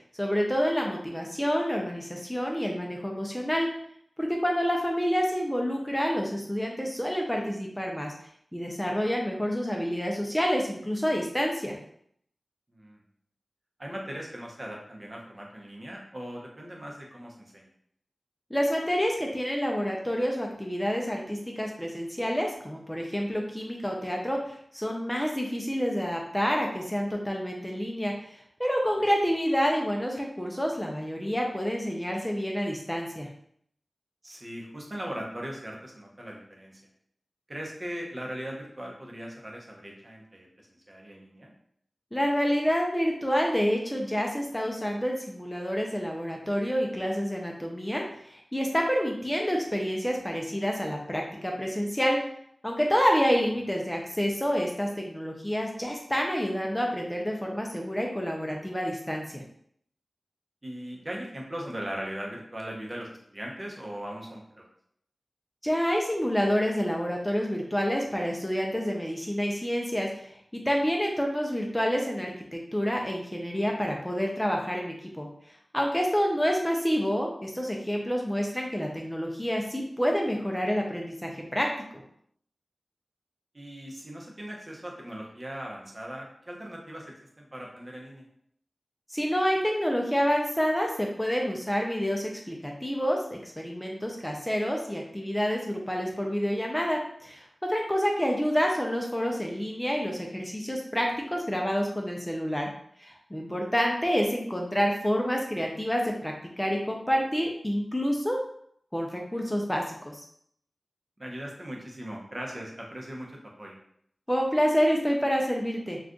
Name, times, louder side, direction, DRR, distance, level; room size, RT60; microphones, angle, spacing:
voice 1, 0.0-3.7 4.2-8.1 8.5-11.8 18.5-33.3 42.1-52.2 52.6-59.4 65.6-70.3 70.7-75.3 75.7-82.0 89.1-102.7 103.0-108.4 108.9-110.2 114.3-116.0, equal, 10° left, 0 dB, 0.5 m, -28 dB
voice 2, 13.8-17.7 34.2-36.8 37.5-40.5 40.9-41.5 60.6-64.7 83.5-88.2 94.2-94.3 111.2-113.8, equal, 35° right, -1 dB, 0.8 m, -39 dB
2.4 x 2.4 x 3.6 m, 0.67 s
cardioid pair, 45°, 0 cm